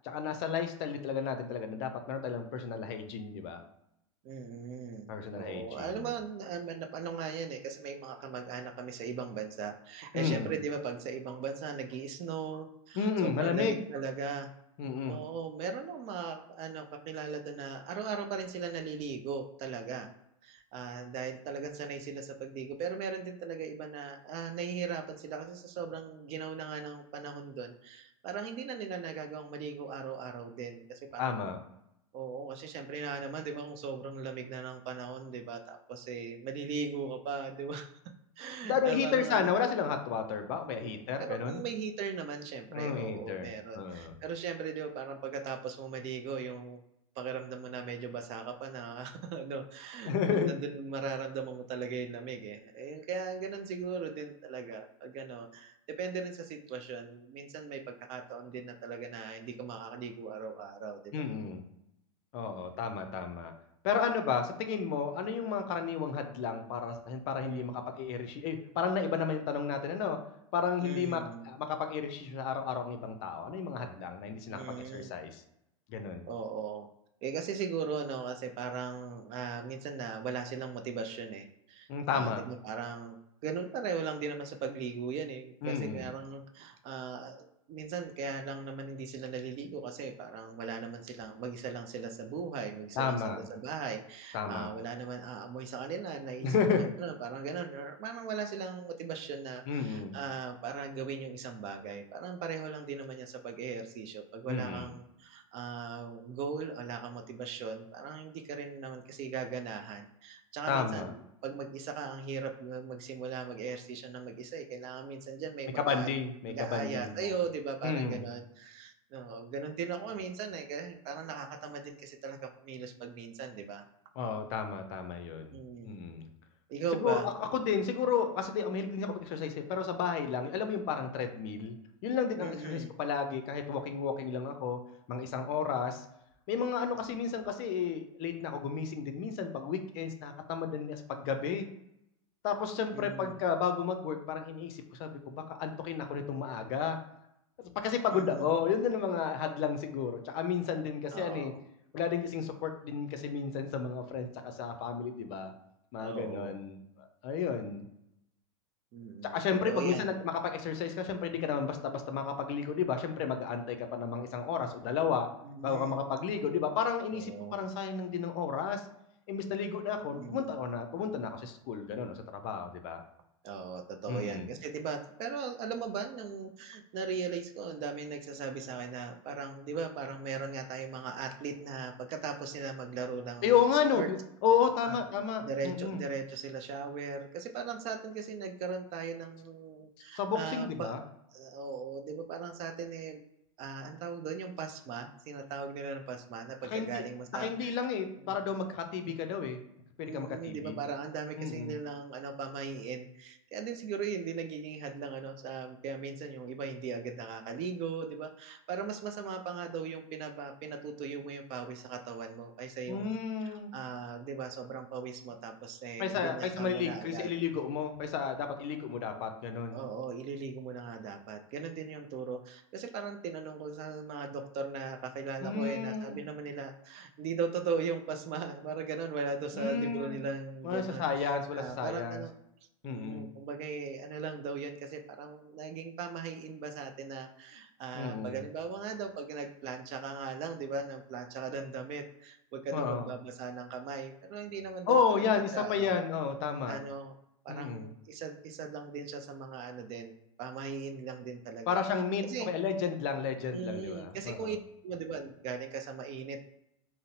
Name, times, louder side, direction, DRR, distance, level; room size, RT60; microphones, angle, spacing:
voice 1, 0.0-3.6 5.1-6.0 10.1-10.5 13.0-13.8 14.8-15.2 31.2-31.6 38.6-41.6 42.7-43.5 43.7-44.1 50.1-50.5 61.1-61.6 62.3-63.5 63.8-70.2 70.5-75.4 75.9-76.2 81.9-82.4 85.6-86.1 93.0-93.4 94.3-94.7 96.4-96.9 99.7-100.2 104.5-104.9 110.7-111.1 115.8-117.4 117.8-118.3 124.2-125.6 125.9-126.3 126.9-131.7 132.0-134.8 135.1-136.0 136.5-141.7 142.4-147.0 147.6-151.5 151.9-155.5 155.9-157.8 159.2-165.3 165.6-168.8 169.3-173.0 174.1-174.5 183.4-184.2 184.4-186.0 190.1-191.0 196.6-197.0 197.3-199.6 200.0-200.8 201.4-201.8 212.9-213.7 216.0-219.8 225.4-226.2 229.5-230.2 230.6-232.2 232.8-233.3 237.9-238.4 242.7-243.1 244.9-246.8 247.5-247.9 251.7-254.6, left 7 dB, 45° left, 8 dB, 0.5 m, -32 dB
voice 2, 4.2-14.5 15.1-20.1 20.4-31.5 32.1-37.9 38.4-39.5 40.6-46.8 47.2-61.3 62.3-62.6 67.4-67.7 70.8-71.4 74.5-75.1 76.3-76.9 77.2-83.2 83.4-116.1 116.5-123.8 125.5-126.0 126.7-127.3 132.4-132.9 142.9-143.4 148.1-148.5 151.1-151.6 156.0-156.6 158.9-159.4 159.7-160.1 165.4-166.0 167.1-167.6 170.2-170.5 173.4-183.5 183.9-184.1 184.8-185.0 185.4-190.9 191.3-193.2 193.6-197.8 198.2-198.4 199.1-199.2 200.0-217.3 219.7-232.3 232.8-246.0 246.7-247.1 247.4-251.8 252.2-252.5 253.5-254.6 254.8-256.4, right 6 dB, 35° right, 6 dB, 0.4 m, -39 dB
3.8 x 2.0 x 2.7 m, 0.80 s
figure-of-eight pair, 95°, 18 cm